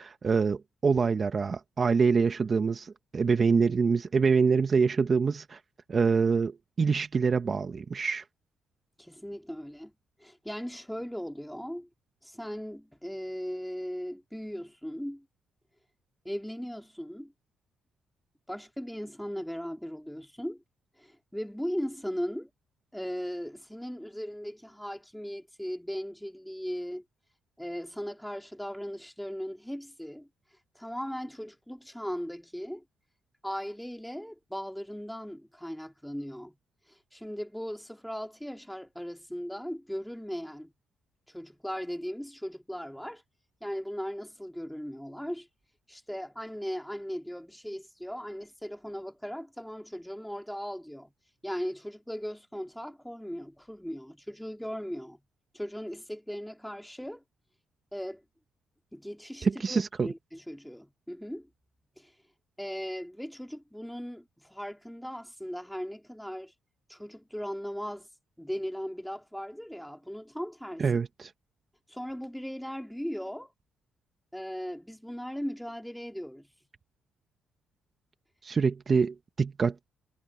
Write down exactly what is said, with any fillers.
eee, olaylara, aileyle yaşadığımız, ebeveynlerimiz ebeveynlerimizle yaşadığımız, eee, ilişkilere bağlıymış. Kesinlikle öyle. Yani şöyle oluyor. Sen eee, büyüyorsun, evleniyorsun, başka bir insanla beraber oluyorsun ve bu insanın eee, senin üzerindeki hakimiyeti, bencilliği, eee, sana karşı davranışlarının hepsi tamamen çocukluk çağındaki aileyle bağlarından kaynaklanıyor. Şimdi bu sıfır altı yaş ar- arasında görülmeyen çocuklar dediğimiz çocuklar var. Yani bunlar nasıl görülmüyorlar? İşte anne anne diyor, bir şey istiyor. Annesi telefona bakarak tamam çocuğum orada al diyor. Yani çocukla göz kontağı kurmuyor, kurmuyor. Çocuğu görmüyor. Çocuğun isteklerine karşı e, geçiştiriyor Tepkisiz kalın. sürekli çocuğu. Hı hı. Ee, ve çocuk bunun farkında aslında, her ne kadar çocuktur anlamaz denilen bir laf vardır ya, bunun tam tersi. Evet. Sonra bu bireyler büyüyor, ee, biz bunlarla mücadele ediyoruz. Sürekli dikkat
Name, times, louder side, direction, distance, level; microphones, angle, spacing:
voice 1, 0.0-5.6 5.9-8.2 59.4-60.1 70.8-71.3 78.4-79.7, right 5 dB, 40° right, 1.2 m, -25 dB
voice 2, 9.0-9.9 10.2-11.9 12.2-15.2 16.2-17.3 18.5-20.6 21.0-22.5 22.9-27.0 27.6-30.3 30.7-32.8 33.4-36.5 36.9-40.7 41.3-43.2 43.6-45.5 45.9-51.1 51.4-55.2 55.5-57.2 57.9-58.2 58.9-61.5 62.0-62.1 62.6-66.5 66.9-68.1 68.4-70.8 71.9-73.5 74.3-76.5, equal, ahead, 3.0 m, -38 dB
cardioid pair, 90°, 0 cm